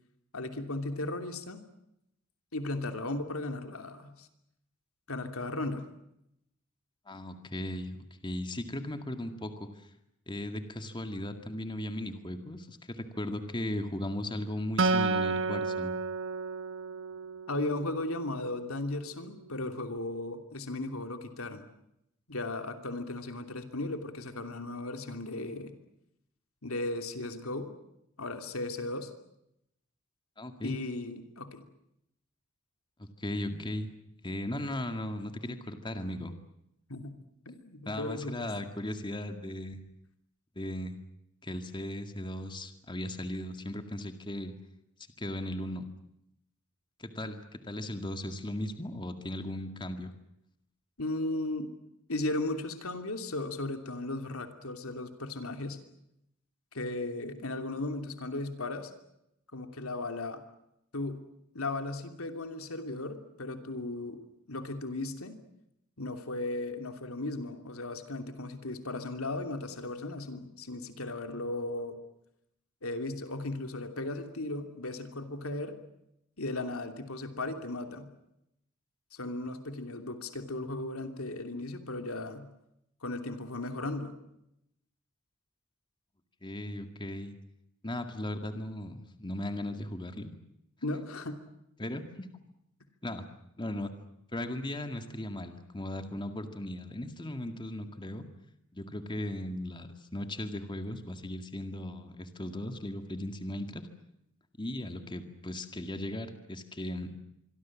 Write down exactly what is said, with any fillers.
al equipo antiterrorista y plantar la bomba para ganar, las, ganar cada ronda. Ah, ok, ok. Sí, creo que me acuerdo un poco. Eh, de casualidad también había minijuegos. Es que recuerdo que jugamos algo muy similar al Warzone. Había un juego llamado Dangerson, pero el juego, ese minijuego lo quitaron. Ya actualmente no se encuentra disponible porque sacaron una nueva versión de, de C S G O, ahora C S dos. Ah, ok. Y, ok, Ok, ok. Eh, no, no, no, no, no te quería cortar, amigo. no te Nada más preocupes. era curiosidad de, de que el C S dos había salido. Siempre pensé que se quedó en el uno. ¿Qué tal? ¿Qué tal es el dos? ¿Es lo mismo o tiene algún cambio? Mm, hicieron muchos cambios, so- sobre todo en los raptors de los personajes, que en algunos momentos cuando disparas, como que la bala, tú, la bala sí pegó en el servidor, pero tú, lo que tuviste no fue, no fue lo mismo. O sea, básicamente como si tú disparas a un lado y matas a la persona sin, sin siquiera haberlo eh, visto, o que incluso le pegas el tiro, ves el cuerpo caer y de la nada el tipo se para y te mata. Son unos pequeños bugs que tuvo el juego durante el inicio, pero ya con el tiempo fue mejorando. Ok, ok. Nada, pues la verdad no, no me dan ganas de jugarlo. ¿No? Pero, no, no, no. Pero algún día no estaría mal, como darle una oportunidad. En estos momentos no creo. Yo creo que en las noches de juegos va a seguir siendo estos dos, League of Legends y Minecraft. Y a lo que pues quería llegar es que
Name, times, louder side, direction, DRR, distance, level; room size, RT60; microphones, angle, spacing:
voice 1, 0.3-1.6 2.5-4.3 5.1-5.8 17.5-21.7 22.3-25.8 26.6-27.7 28.2-29.1 30.6-31.7 36.9-37.1 37.5-38.5 51.0-51.7 52.1-55.8 56.7-58.9 59.5-60.4 60.9-61.2 61.5-64.2 64.5-65.4 66.0-72.0 72.8-75.8 76.4-78.1 79.1-82.5 83.0-84.1 90.8-91.4, left 2 dB, 90° left, 7 dB, 2.9 m, -36 dB
voice 2, 7.1-8.0 8.2-9.7 10.3-16.0 30.4-30.8 33.0-33.9 34.2-36.3 37.9-39.8 40.6-41.0 41.4-44.5 45.2-45.9 47.0-50.1 86.4-87.3 87.8-90.3 91.8-92.3 93.0-93.3 93.6-93.9 94.3-98.3 98.7-103.8 104.6-107.1, left 1 dB, 25° left, 7 dB, 2.1 m, -37 dB
Acoustic guitar, 14.8-18.2, right 3 dB, 65° right, 1.4 m, -31 dB
26.0 x 23.5 x 7.4 m, 0.81 s
head